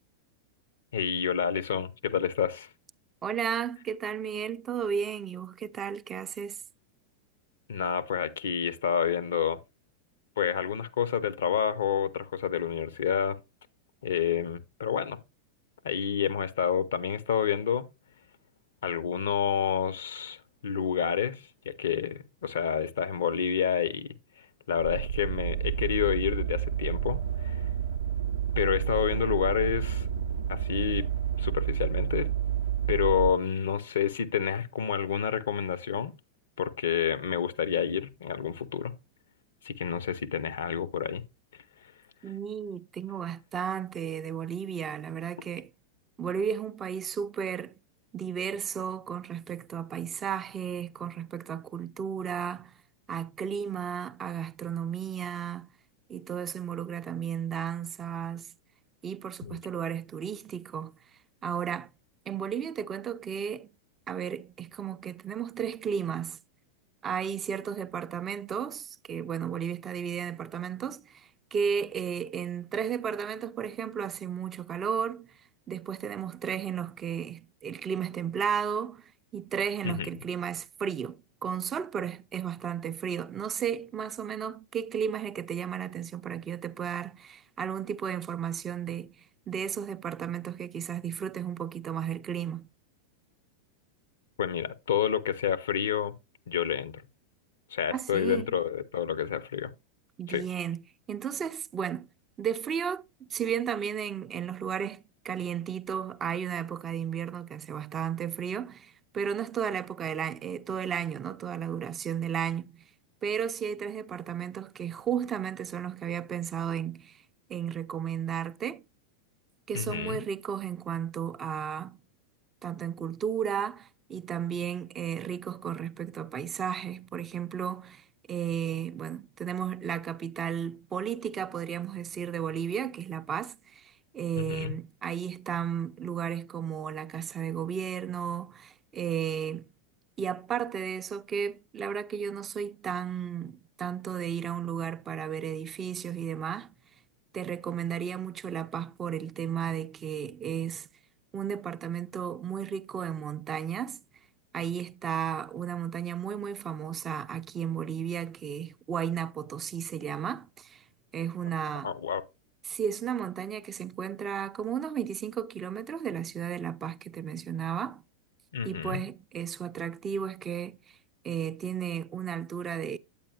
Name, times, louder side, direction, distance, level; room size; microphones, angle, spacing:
voice 1, 0.9-2.7 7.7-9.6 10.4-13.4 14.0-15.2 15.8-17.9 18.8-24.1 24.7-27.6 28.6-30.1 30.5-31.1 31.4-32.3 32.9-36.1 36.6-38.9 39.6-41.2 59.4-59.6 79.8-80.1 94.4-96.1 96.5-96.9 97.7-99.7 100.3-100.4 119.7-120.2 134.4-134.7 161.8-162.2 168.5-169.0, left 8 dB, 65° left, 0.6 m, -29 dB
voice 2, 3.2-6.6 42.2-45.7 46.2-47.7 48.1-52.8 53.1-55.7 56.1-58.5 59.0-61.0 61.4-61.9 62.3-63.7 64.1-66.4 67.0-75.4 75.7-89.2 89.5-92.7 97.9-98.5 100.2-100.8 101.1-102.1 102.4-112.8 113.2-117.2 117.5-118.8 119.7-122.0 122.6-139.7 140.2-146.7 147.3-150.9 151.3-154.0 154.5-160.8 161.1-161.9 162.7-168.0 168.6-170.8 171.2-173.0, right 8 dB, 25° right, 0.4 m, -34 dB
sound 1, 24.8-33.3, right 10 dB, 70° right, 0.6 m, -30 dB
8.7 x 8.6 x 2.3 m
figure-of-eight pair, 90°, 0 cm